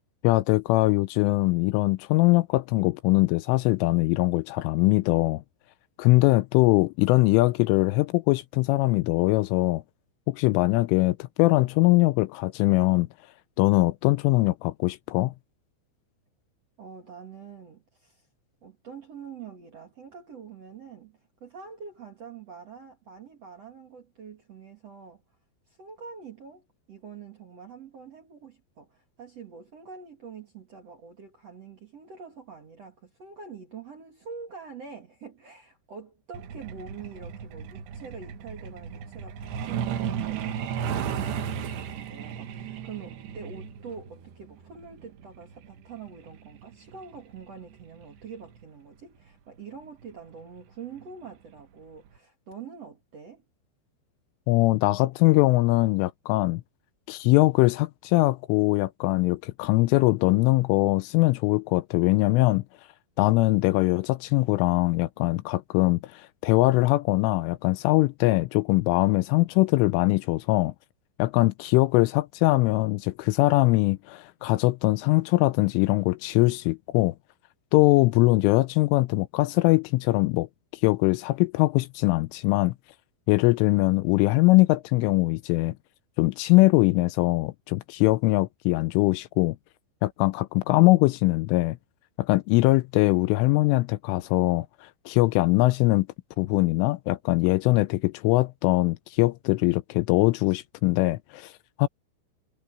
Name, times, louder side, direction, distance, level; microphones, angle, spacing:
voice 1, 0.2-5.4 6.0-9.8 10.3-13.1 13.6-15.3 54.5-56.6 57.1-62.6 63.2-70.7 71.2-77.2 77.7-80.5 80.8-82.7 83.3-85.7 86.2-89.6 90.0-91.8 92.2-96.1 96.4-101.5 101.8-101.9, left 20 dB, 80° left, 3.0 m, -22 dB
voice 2, 16.8-18.3 18.6-25.2 25.7-53.4, right 6 dB, 45° right, 2.1 m, -45 dB
Truck, 36.3-48.6 49.9-50.0 50.4-50.6 51.0-51.3 51.6-51.7 52.2-52.3, right 8 dB, 65° right, 3.3 m, -35 dB
omnidirectional pair, 5.9 m